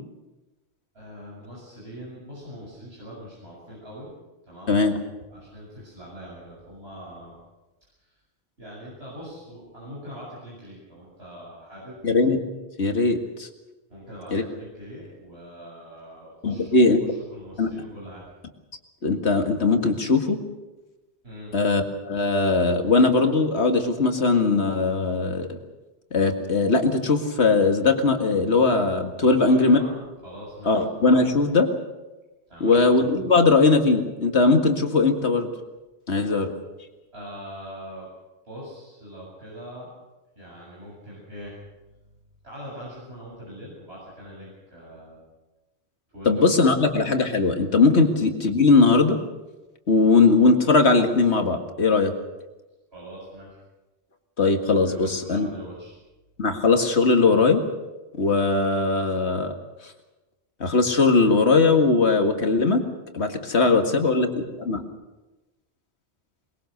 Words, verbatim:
آآ ممثلين بُص هم ممثلين شباب مش معروفين أوي، تمام، تمام. عشان Netflix اللي عاملاه يعني فهُم يعني أنت بُص أنا ممكن أبعت لك link ليهم لو أنت حابب. يا ريت، يا ريت، ممكن يا أبعت لك ريت. link ليه طب وخُش شوفه إيه، وشوف الممثلين أنا وكل حاجة. أنت أنت ممكن تشوفه إمم. آآ وأنا برضه أقعد أشوف مثلًا آآ لأ أنت تشوف The Dark Kni اللي هو twelve Angry Men. Batman خلاص ماشي. آه، وأنا هاشوف ده و تمام. ونشوف بعض رأينا فيه، أنت ممكن تشوفه إمتى برضه؟ عايز أعرف. آآ بُص لو كده يعني ممكن إيه، تعالَ تعالَ نشوفه أنا وأنت بالليل وأبعت لك أنا link طب twelve بُص Angry أنا هاقول Men. لك على حاجة حلوة، أنت ممكن ت تيجي لي النهارده ون ونتفرج على الاتنين مع بعض، إيه رأيك؟ خلاص ماشي. طيب خلاص بُص نعمله أنا sandwich. أنا هاخلّص الشغل اللي ورايا و هاخلّص الشغل اللي ورايا و وأكلمك، أبعت لك رسالة على الواتساب أقول لك إيه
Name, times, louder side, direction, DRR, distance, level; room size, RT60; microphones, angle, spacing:
voice 1, 0.9-4.1 4.4-4.8 5.3-7.4 8.0-8.2 8.6-12.0 13.9-16.7 17.0-18.2 21.2-21.5 29.3-30.8 32.5-32.8 37.1-38.1 38.4-39.9 40.4-41.6 42.4-45.2 46.1-46.5 48.0-48.1 52.9-53.6 54.8-56.0, equal, 70° right, -7 dB, 8.1 m, -42 dB
voice 2, 4.7-5.0 12.0-12.4 12.8-13.5 14.3-14.4 16.4-17.0 17.6-17.7 19.0-20.4 21.5-25.6 26.1-29.8 30.7-31.7 32.6-35.5 36.1-36.5 46.3-49.2 49.9-52.1 54.4-55.5 56.4-57.6 58.2-59.5 60.6-62.8 63.1-64.8, left 3 dB, 80° left, 5 dB, 2.2 m, -20 dB
22.5 x 22.0 x 6.6 m, 1.1 s
omnidirectional pair, 1.1 m